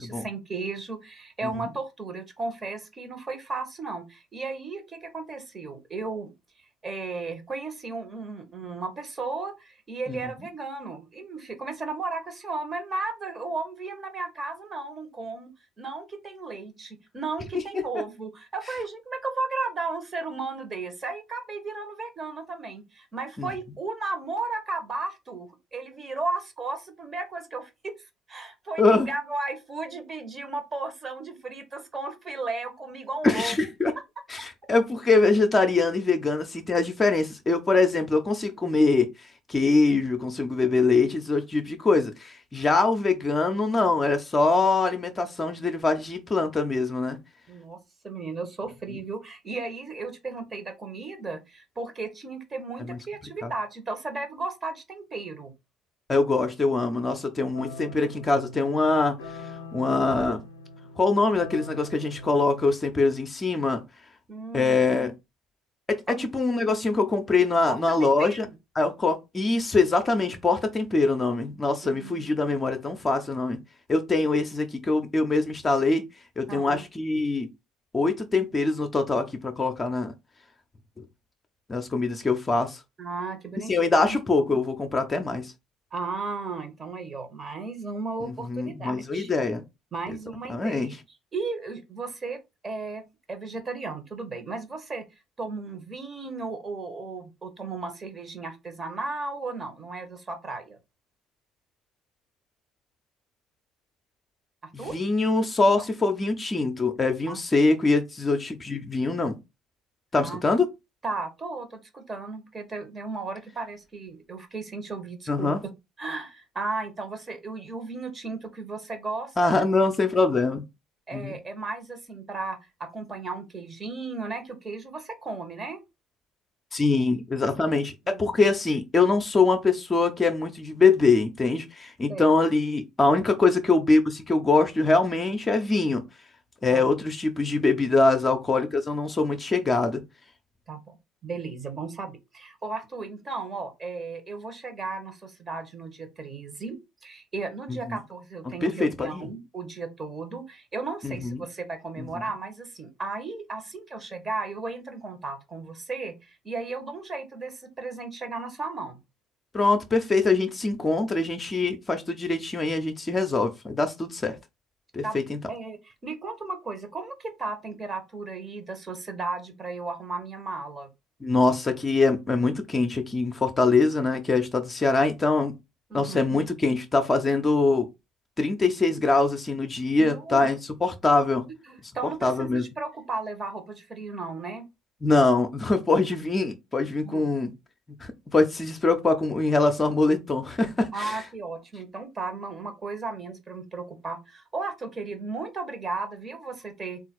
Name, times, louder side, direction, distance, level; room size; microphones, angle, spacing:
voice 1, 0.0-6.3 6.8-15.5 15.8-28.0 28.3-33.5 47.5-47.8 48.0-55.5 64.3-64.8 66.1-66.3 67.7-68.5 71.9-72.3 76.5-76.8 83.0-84.2 85.9-89.3 89.9-91.0 91.3-95.1 95.4-100.8 104.6-104.9 107.3-107.4 110.1-110.4 111.0-115.5 116.0-119.5 121.1-125.8 128.1-128.4 132.1-132.3 136.7-136.8 140.7-141.0 141.2-159.0 165.0-165.2 165.5-170.9 175.9-176.2 180.0-180.4 181.7-184.6 187.0-187.2 190.9-197.0, right 3 dB, 30° right, 1.1 m, -35 dB
voice 2, 28.8-29.1 33.2-33.9 34.3-39.1 39.5-47.2 52.9-53.0 53.4-53.5 56.1-59.2 59.7-60.4 61.0-63.8 64.5-65.1 65.9-68.5 68.8-73.6 73.9-76.1 76.4-77.5 77.9-80.1 81.7-82.8 83.7-85.5 88.3-89.6 90.5-90.9 104.7-109.4 110.1-110.7 115.3-115.6 119.4-120.6 121.1-121.4 126.7-136.0 136.6-140.0 147.9-148.0 148.6-149.3 151.0-151.4 152.0-152.1 159.5-164.4 164.9-165.4 171.2-175.5 175.9-177.9 178.4-181.4 182.2-182.6 185.0-187.5 188.0-191.2, left 3 dB, 25° left, 0.7 m, -23 dB
sound 1, 57.5-62.8, left 1 dB, 80° left, 0.5 m, -42 dB
3.8 x 2.5 x 4.2 m
figure-of-eight pair, 55°, 0 cm